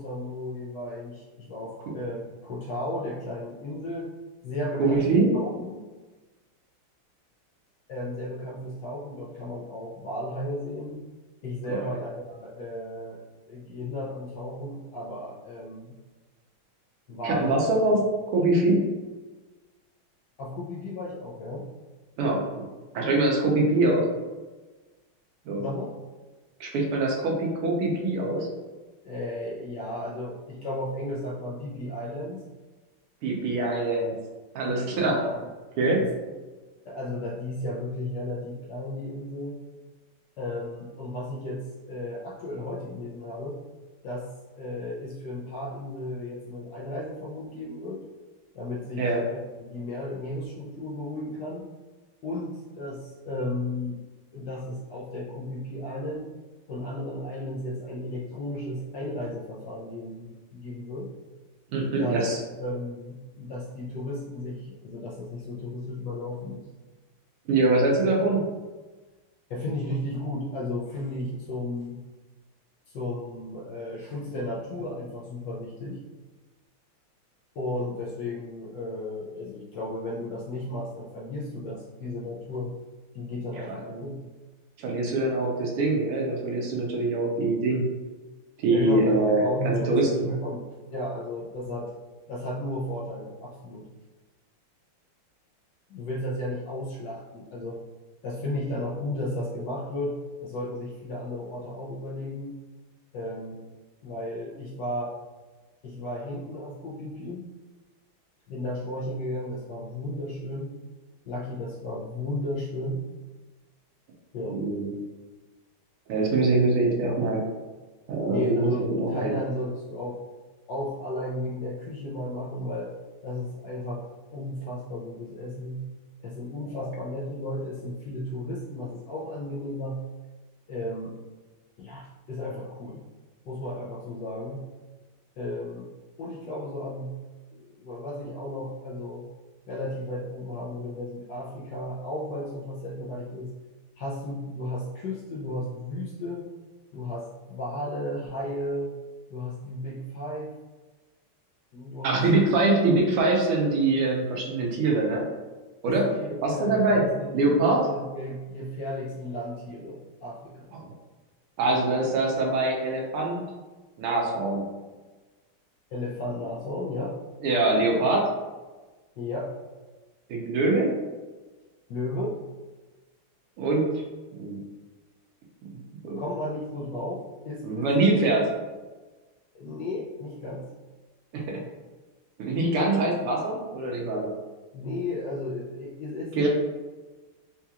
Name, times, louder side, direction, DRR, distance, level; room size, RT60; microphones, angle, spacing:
voice 1, 0.0-4.1 4.4-5.9 7.9-11.0 11.4-15.9 17.1-17.7 20.4-21.7 25.6-25.9 29.0-32.4 34.7-35.5 35.9-36.3 36.8-39.6 40.4-43.6 44.0-48.0 48.5-51.7 52.2-54.0 54.3-56.3 56.7-61.1 62.0-62.2 62.6-66.7 68.2-68.5 69.5-72.0 72.9-76.0 77.5-82.7 83.1-84.2 88.7-91.9 92.3-93.9 95.9-97.8 98.2-102.5 103.1-103.7 104.0-105.2 105.8-107.4 108.5-110.7 111.2-113.0 114.3-114.6 118.3-120.2 120.7-122.9 123.2-125.9 126.2-130.0 130.7-131.2 131.8-133.0 133.4-134.6 135.4-135.9 136.2-137.1 137.5-139.3 139.7-143.5 144.0-146.5 146.9-149.0 149.3-150.5 151.7-152.3 155.8-160.8 165.9-167.2 169.2-169.6 171.9-172.4 176.2-178.3 179.5-180.7 184.7-186.5, left 1 dB, 70° left, -4 dB, 1.1 m, -34 dB
voice 2, 4.8-5.3 11.7-11.8 17.2-18.0 18.3-18.8 22.2-22.6 22.9-24.1 25.5-25.6 26.6-28.5 33.2-34.1 34.6-35.2 35.8-36.0 49.0-49.2 61.7-62.4 67.5-68.4 83.7-84.0 84.8-87.9 88.6-90.1 114.5-114.9 116.1-117.4 118.1-119.4 152.0-155.2 155.8-156.1 156.4-157.1 157.3-157.8 161.6-163.4 164.0-164.6 167.4-168.3 170.3-170.9 173.6-173.9 174.4-174.6 175.7-176.2 177.6-178.5 181.3-181.6 182.4-184.3 186.4-186.5, right 2 dB, 85° right, -1 dB, 1.7 m, -24 dB
4.7 x 2.4 x 2.8 m, 1.2 s
omnidirectional pair, 2.4 m